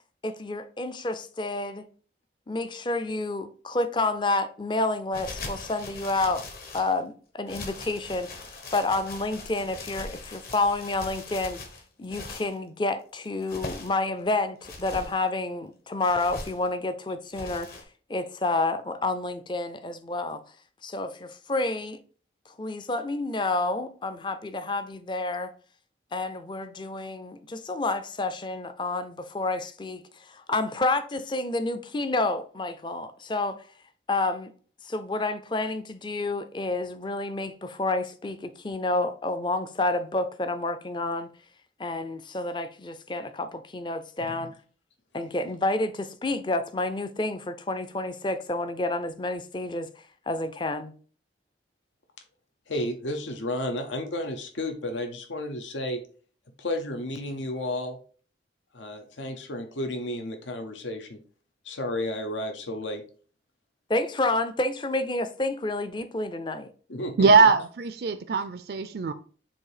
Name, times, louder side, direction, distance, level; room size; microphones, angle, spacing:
voice 1, 0.2-1.8 2.5-6.4 6.7-8.4 8.7-11.6 12.0-17.7 18.1-20.4 20.8-22.0 22.6-25.5 26.1-33.6 34.1-34.5 34.8-41.3 41.8-44.6 45.1-49.9 50.3-50.9 63.9-66.7, left 2 dB, 25° left, 0.5 m, -29 dB
sound 1, 5.1-7.0 7.5-12.5 13.2-14.1 14.6-15.2 16.0-16.7 17.3-17.8, left 2 dB, 50° left, 1.2 m, -40 dB
voice 2, 52.7-56.0 56.6-58.0 58.7-61.2 61.6-63.0 66.9-67.5, left 1 dB, 85° left, 0.9 m, -32 dB
voice 3, 67.2-69.1, right 4 dB, 55° right, 0.4 m, -21 dB
7.2 x 2.8 x 4.9 m
head